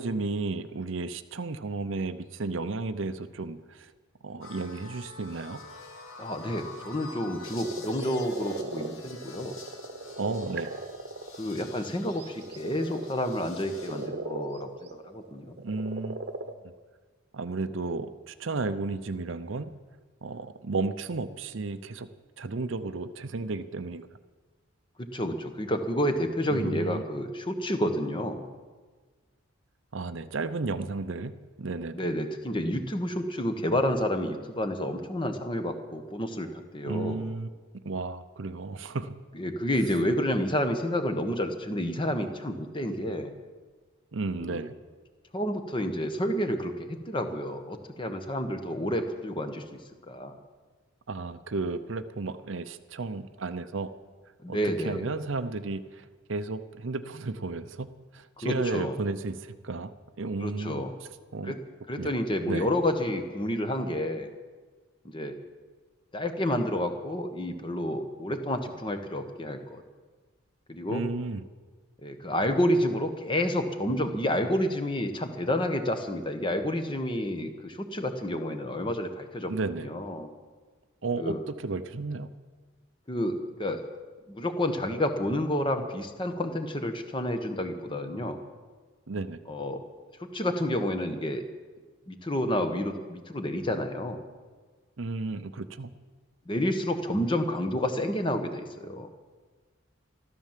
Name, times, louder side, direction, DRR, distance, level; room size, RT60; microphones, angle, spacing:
voice 1, 0.0-3.9 4.2-5.6 10.2-10.7 15.6-16.2 17.3-19.7 20.2-22.1 22.4-24.1 26.5-27.0 29.9-32.1 36.9-37.5 37.8-39.1 44.1-44.7 51.1-53.9 54.5-54.6 54.8-57.9 58.1-59.9 60.2-60.9 61.3-61.6 62.0-62.1 62.5-62.7 70.9-71.4 79.5-79.9 81.0-82.3 89.1-89.4 95.0-95.9, right 3 dB, 65° right, 11 dB, 0.7 m, -33 dB
sound 1, 4.4-14.1, left 3 dB, 80° left, 2.5 m, -47 dB
voice 2, 6.2-9.6 11.4-15.6 25.0-28.4 31.9-37.2 39.3-43.3 44.4-44.6 45.3-49.6 50.1-50.4 54.4-55.0 58.4-59.0 60.4-60.9 61.5-61.6 61.9-64.3 65.1-65.3 66.1-69.8 70.7-71.1 72.0-79.5 79.8-80.3 81.2-81.4 83.1-83.8 84.3-88.4 89.5-89.8 90.2-91.4 92.1-94.2 96.5-99.1, left 1 dB, 25° left, 7 dB, 1.2 m, -29 dB
sound 2, 6.7-6.8 7.3-11.9 12.2-16.5, right 2 dB, 50° right, 1.0 m, -38 dB
14.0 x 13.0 x 7.5 m, 1.4 s
head